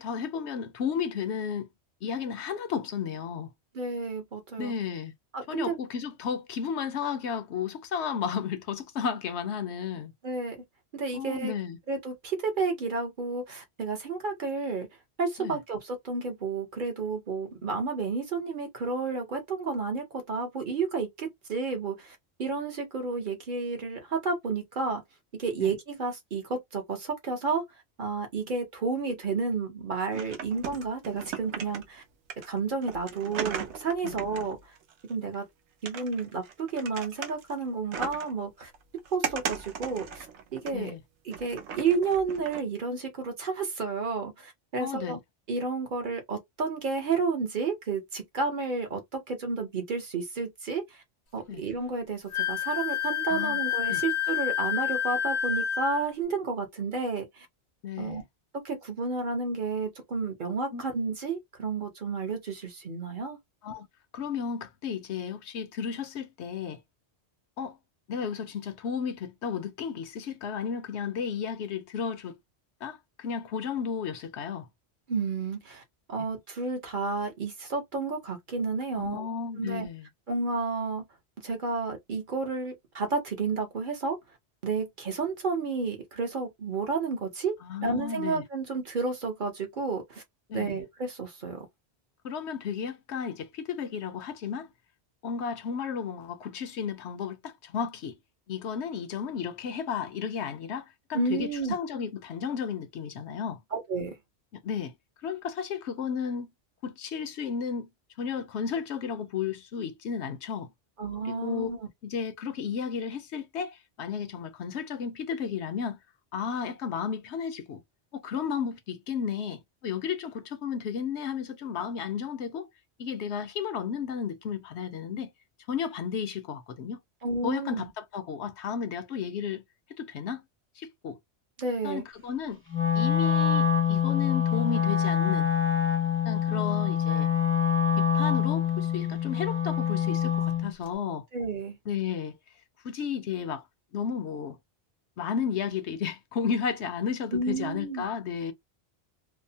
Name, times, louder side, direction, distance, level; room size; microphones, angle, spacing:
voice 1, 0.0-1.7 2.0-3.5 4.6-5.1 5.5-10.1 11.1-11.8 15.4-15.6 25.6-25.7 34.0-34.1 40.7-41.0 44.8-45.2 51.5-51.6 53.3-53.6 53.9-54.0 57.8-58.2 60.7-60.8 63.6-63.9 64.1-66.8 67.6-67.8 68.1-72.4 72.8-74.7 76.2-76.3 79.0-80.1 87.6-88.4 90.5-90.8 92.2-94.7 95.2-98.2 98.5-103.6 104.5-104.9 105.2-106.5 106.8-107.9 108.2-110.7 111.2-111.7 112.0-116.0 116.3-117.8 118.1-122.7 123.0-125.3 125.7-127.0 127.4-129.6 130.0-130.4 130.8-131.2 131.8-132.6 132.9-135.5 136.3-137.3 138.0-141.2 141.9-142.4 142.8-143.6 143.9-144.6 145.2-148.5, left 7 dB, 85° left, 0.9 m, -33 dB
voice 2, 3.7-4.7 5.3-5.8 10.2-10.6 10.9-11.5 11.9-14.9 15.2-25.0 25.3-27.6 28.0-32.0 32.4-34.6 35.1-35.5 35.8-38.7 39.1-40.3 40.5-40.9 41.3-45.2 45.5-51.0 51.3-57.5 58.0-58.2 58.6-63.4 75.1-75.8 76.1-79.3 79.6-79.9 80.3-81.0 81.4-84.2 84.6-87.5 87.8-90.2 90.5-91.7 101.1-101.7 103.7-104.1 111.0-111.9 127.2-127.9 131.6-132.0 136.5-136.6 141.3-141.8 147.3-148.1, right 4 dB, 50° right, 0.9 m, -31 dB
sound 1, 30.1-32.0 32.3-35.4 35.9-37.6 37.9-38.4 38.7-40.9 41.3-42.6, right 7 dB, 85° right, 0.9 m, -37 dB
Wind instrument woodwind instrument, 52.3-56.0, left 10 dB, 35° left, 0.5 m, -29 dB
Wind instrument woodwind instrument 2, 132.7-140.7, left 8 dB, 15° right, 0.7 m, -25 dB
2.7 x 2.0 x 2.7 m
omnidirectional pair, 1.1 m